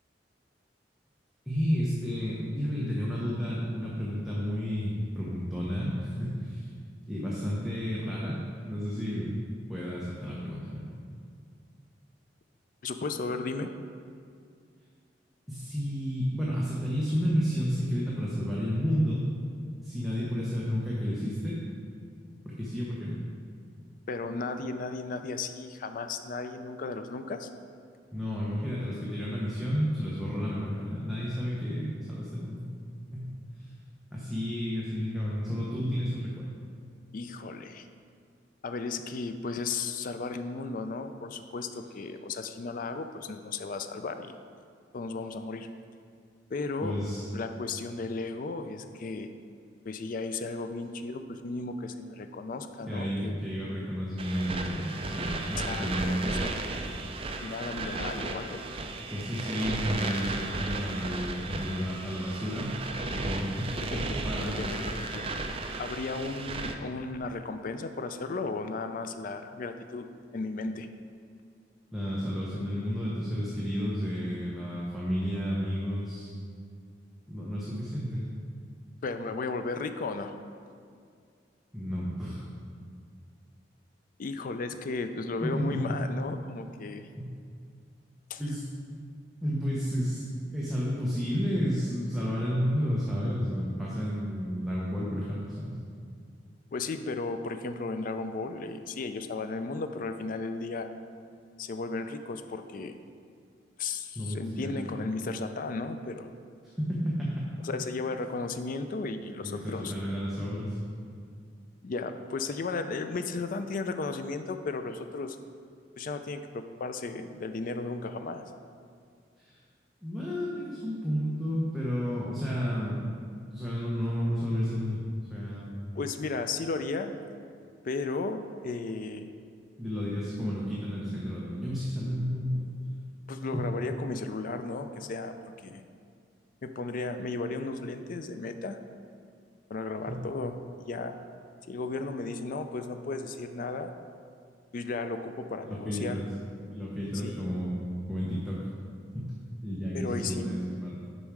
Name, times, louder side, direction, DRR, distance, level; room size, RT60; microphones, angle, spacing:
voice 1, 1.5-6.7 7.1-8.4 8.7-9.4 9.7-10.8 15.5-19.3 19.8-21.6 22.4-23.2 28.1-32.7 33.1-33.7 34.1-36.5 46.8-47.3 52.9-56.2 59.1-62.8 63.2-63.7 64.3-64.7 71.9-76.3 77.3-78.2 81.7-82.5 85.4-86.0 87.2-87.3 88.4-89.0 89.4-95.8 104.1-104.8 106.8-107.4 109.4-110.8 119.4-119.6 120.0-123.0 123.5-125.0 125.3-125.7 129.8-132.7 133.5-133.7 140.1-140.2 145.7-146.2 146.7-148.7 149.1-149.3 149.6-150.9, equal, ahead, -7 dB, 0.9 m, -31 dB
voice 2, 12.8-13.8 24.1-27.5 37.1-37.9 38.6-44.4 44.9-45.7 46.5-47.0 47.3-49.3 49.8-53.4 55.5-56.8 57.4-58.6 63.8-64.2 64.4-65.3 65.8-70.9 79.0-80.3 84.2-87.1 88.3-88.4 96.7-100.9 101.6-103.0 103.8-106.3 107.6-109.9 111.8-115.4 116.0-118.4 126.0-127.1 127.8-129.3 133.3-135.8 136.6-138.8 139.7-141.1 141.7-143.9 144.7-146.2 147.2-147.5 149.9-150.6, left 3 dB, 50° left, 8 dB, 0.4 m, -35 dB
sound 1, 54.2-66.8, right 2 dB, 30° right, 0.4 m, -35 dB
7.0 x 5.4 x 4.7 m, 2.2 s
head